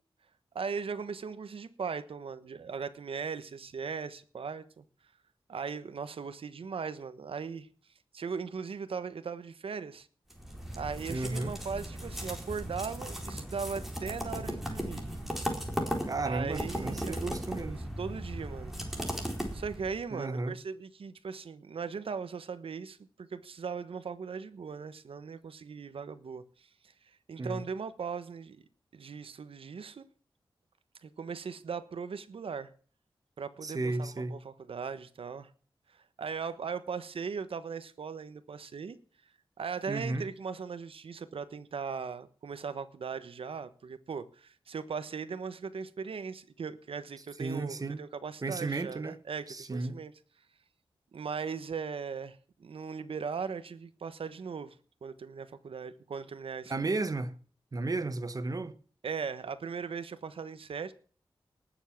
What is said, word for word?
Aí eu já comecei um curso de Python, mano. de H T M L, C S S, Python. Aí, nossa, eu gostei demais, mano. Aí, chegou, inclusive eu tava, eu tava de férias. Aí eu cheguei numa Uhum. fase, tipo assim, eu acordava, estudava até na hora de dormir. Caramba, Aí, você gostou mesmo. todo dia, mano. Só que aí, mano, eu Aham. percebi que, tipo assim, não adiantava só saber isso, porque eu precisava de uma faculdade boa, né? Senão eu não ia conseguir vaga boa. Então eu dei Sim. uma pausa de, de estudo disso e comecei a estudar pro vestibular, pra poder Sei, passar numa boa sei. faculdade e tal. Aí eu, aí eu passei, eu tava na escola ainda, eu passei. Aí até entrei com Uhum. uma ação na justiça pra tentar começar a faculdade já, porque, pô, se eu passei, demonstra que eu tenho experiência, que eu- quer dizer que eu Sim, tenho, que eu tenho sim. capacidade Conhecimento, já, né? né? É, que eu tenho Sim. conhecimento. Mas é, não liberaram, eu tive que passar de novo quando eu terminei a faculdade, quando eu terminei a Na escola. mesma? Na mesma? Você passou de novo? É, a primeira vez eu tinha passado em sétimo,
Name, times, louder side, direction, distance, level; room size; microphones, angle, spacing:
voice 1, 0.5-4.8 5.5-7.7 8.1-10.1 10.8-15.1 16.2-17.3 17.8-18.7 19.5-26.9 27.3-28.6 28.9-30.0 31.0-32.7 33.4-35.5 35.9-39.0 39.6-50.1 51.1-54.8 55.0-57.0 59.0-60.9, right 5 dB, 80° right, 1.2 m, -38 dB
sound 1, 10.3-20.0, equal, 5° right, 4.2 m, -37 dB
voice 2, 11.1-11.5 16.0-17.8 20.1-20.5 27.4-27.6 33.6-34.4 39.9-40.2 47.4-48.0 48.4-49.2 49.5-50.0 56.7-57.4 57.7-58.7, right 3 dB, 40° right, 1.3 m, -33 dB
19.0 x 7.3 x 6.0 m
wide cardioid pair, 115°, 9 cm